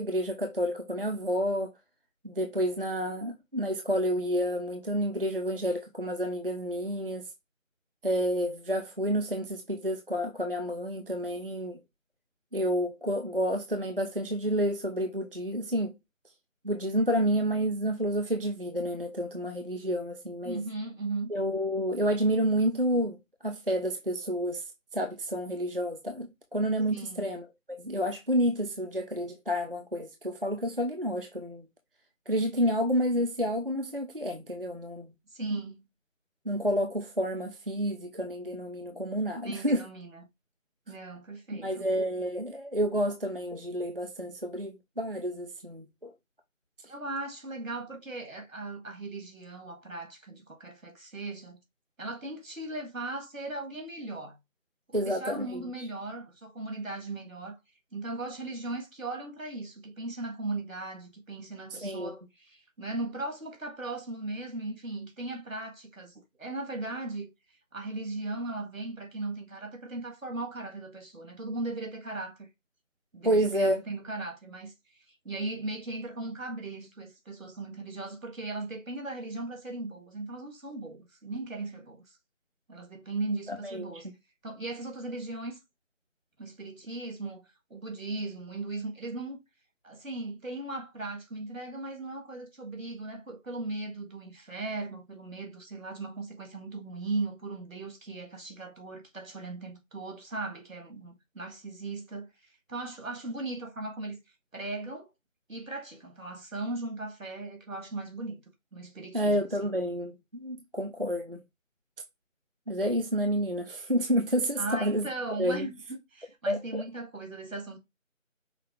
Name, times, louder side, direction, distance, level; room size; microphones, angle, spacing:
voice 1, 0.0-1.7 2.2-7.2 8.0-11.8 12.5-15.9 16.6-20.6 21.3-23.2 23.4-24.6 24.9-31.7 32.3-35.1 35.5-35.6 36.5-39.8 41.5-45.9 54.9-55.6 61.7-62.2 73.2-73.8 83.5-83.9 109.1-111.4 112.7-115.0 115.4-115.7 116.5-116.8, equal, 45° right, 0.5 m, -29 dB
voice 2, 20.4-21.3 26.9-27.3 35.3-35.8 39.4-40.2 40.9-41.9 46.8-51.6 52.0-54.4 54.9-57.6 57.9-67.3 67.7-72.5 73.1-82.2 82.7-84.1 84.4-85.6 86.4-89.4 89.8-104.2 104.5-105.1 105.5-108.4 108.7-109.7 114.6-117.8, right 2 dB, 75° right, 1.8 m, -38 dB
5.7 x 2.1 x 3.5 m
figure-of-eight pair, 175°, 40 cm